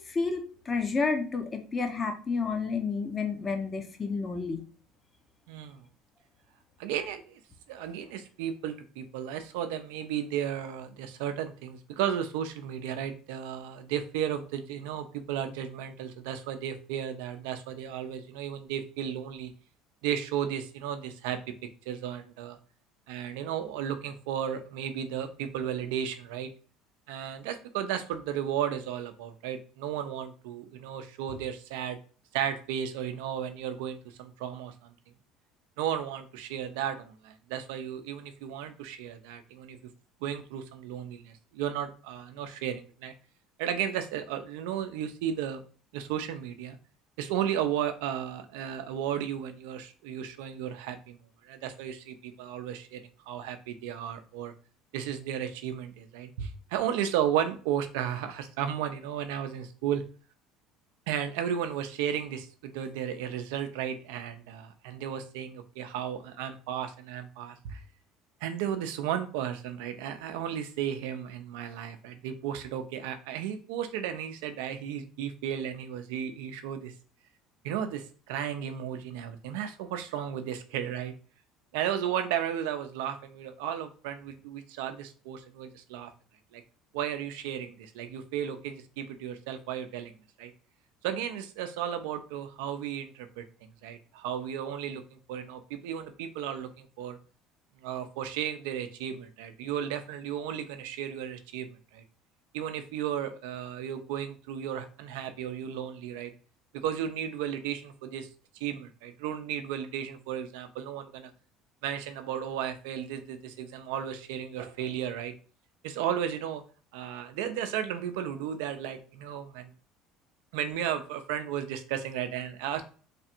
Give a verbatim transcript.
feel pressured to appear happy online even when they feel lonely. Hmm. Again, it's again it's people to people. I saw that maybe there there are certain things because of social media, right? Uh, they fear of the you know people are judgmental, so that's why they fear that. That's why they always you know even they feel lonely, they show this you know this happy pictures and uh, and you know or looking for maybe the people validation, right? And that's because that's what the reward is all about, right? No one want to you know show their sad sad face or you know when you're going through some trauma or something. No one want to share that online. That's why you even if you want to share that, even if you're going through some loneliness, you're not uh, not sharing it, right? But again, that's uh, uh, you know you see the the social media, it's only award uh, uh, award you when you're sh- you're showing your happy moment, right? That's why you see people always sharing how happy they are, or this is their achievement is, right? I only saw one post uh, someone you know when I was in school, and everyone was sharing this with the- their uh, result, right? And uh, and they were saying, okay, how I'm passed and I'm passed. And there was this one person, right? I, I only say him in my life, right? He posted, okay, I, I, he posted and he said that he he failed, and he was he he showed this you know this crying emoji and everything. And I said, what's wrong with this kid, right? And there was one time because I was laughing, we were, all of friends, we, we saw this post and we were just laughing, right? Like, why are you sharing this? Like, you fail, okay, just keep it to yourself. Why are you telling this, right? So again, it's, it's all about uh, how we interpret things, right? How we are only looking for, you know, people, even the people are looking for uh, for sharing their achievement, right? You will definitely you're only going to share your achievement, right? Even if you're uh, you're going through, you're unhappy or you're lonely, right? Because you need validation for this achievement, right? You don't need validation. For example, no one gonna mention about, oh, I failed this this, this exam, always sharing your failure, right? It's always you know uh, there, there are certain people who do that, like you know when when me and a friend was discussing, right? And I was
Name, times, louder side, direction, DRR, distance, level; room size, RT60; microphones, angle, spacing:
voice 1, 0.0-4.6, left 4 dB, 25° left, 5 dB, 0.8 m, -30 dB
voice 2, 5.5-5.8 6.8-7.4 7.7-19.5 20.0-21.4 21.9-22.6 23.1-26.5 27.1-32.0 32.3-34.9 35.8-39.8 40.2-43.1 43.6-45.6 45.9-46.8 47.2-51.2 51.4-54.5 54.9-60.0 61.1-67.8 68.4-76.9 77.6-81.1 81.7-86.1 86.5-86.6 86.9-90.1 90.4-90.5 91.0-97.2 97.8-102.0 102.5-106.3 106.7-108.3 108.6-111.3 111.8-115.3 115.8-116.6 116.9-119.7 120.5-122.8, right 9 dB, 85° right, 8 dB, 0.5 m, -34 dB
3.3 x 2.4 x 4.3 m, 0.39 s
supercardioid pair, 105°, 0 cm